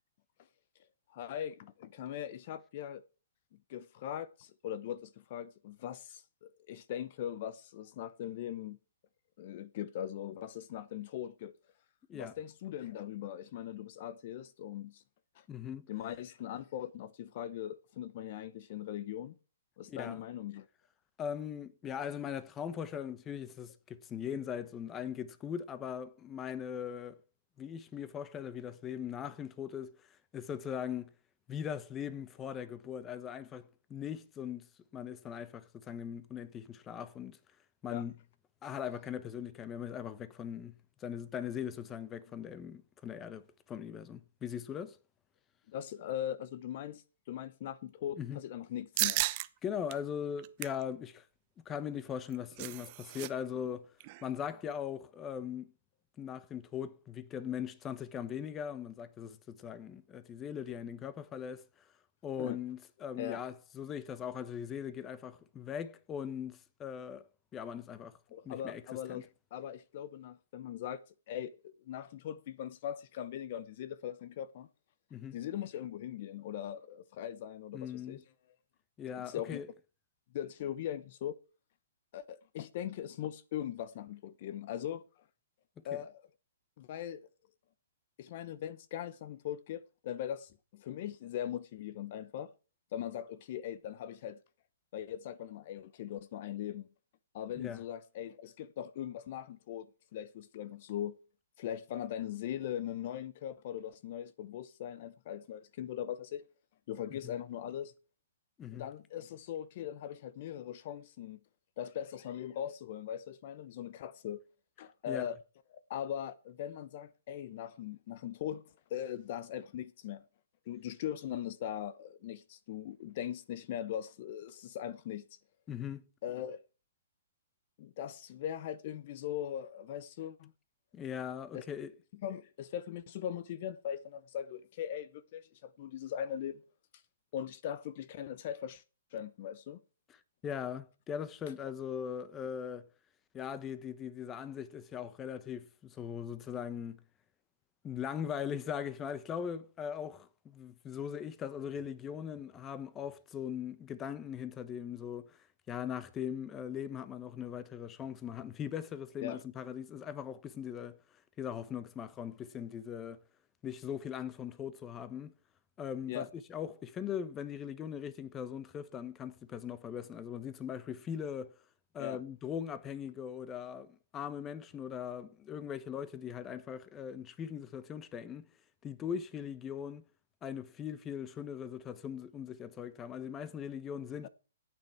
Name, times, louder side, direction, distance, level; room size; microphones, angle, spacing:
voice 1, 1.1-3.0 3.5-8.8 9.4-11.5 12.1-15.0 15.3-15.4 15.9-19.4 19.8-20.7 37.9-38.0 45.7-49.3 62.4-62.6 63.2-63.4 68.3-74.7 75.3-78.2 79.2-79.6 80.3-81.4 82.1-85.2 85.8-86.2 86.8-87.3 88.2-92.5 92.9-94.4 94.9-96.9 97.3-101.2 101.6-106.4 106.9-107.9 108.7-111.4 111.8-114.4 114.8-115.4 115.7-118.6 118.9-120.2 120.7-125.2 126.2-126.6 127.8-130.5 131.5-131.6 132.2-136.6 136.9-137.0 137.3-138.8 139.1-139.8 159.2-159.4 166.1-166.3 172.0-172.2 184.2-184.3, left 10 dB, 45° left, 0.8 m, -40 dB
voice 2, 15.5-15.9 19.9-20.2 21.2-27.2 27.6-31.1 31.5-34.7 34.9-37.4 37.8-38.1 38.6-45.0 48.2-48.4 49.6-51.3 51.6-53.9 54.2-55.7 56.2-61.6 62.2-67.2 67.5-68.2 68.4-68.8 69.1-69.2 75.1-75.4 77.7-78.2 79.0-79.7 97.6-97.8 107.1-107.3 108.6-108.9 115.1-115.3 125.7-126.0 130.9-131.9 140.4-142.9 143.3-147.0 147.8-161.0 161.4-163.2 163.6-165.3 165.8-171.5 171.9-178.5 178.8-180.0 180.4-184.3, left 8 dB, 20° left, 1.0 m, -40 dB
sound 1, 49.0-49.5 49.9-50.0 50.4-50.8 52.1-53.3 53.6-53.7 54.0-54.3, right 19 dB, 35° right, 0.8 m, -34 dB
14.0 x 9.1 x 4.5 m
hypercardioid pair, 150°, 0 cm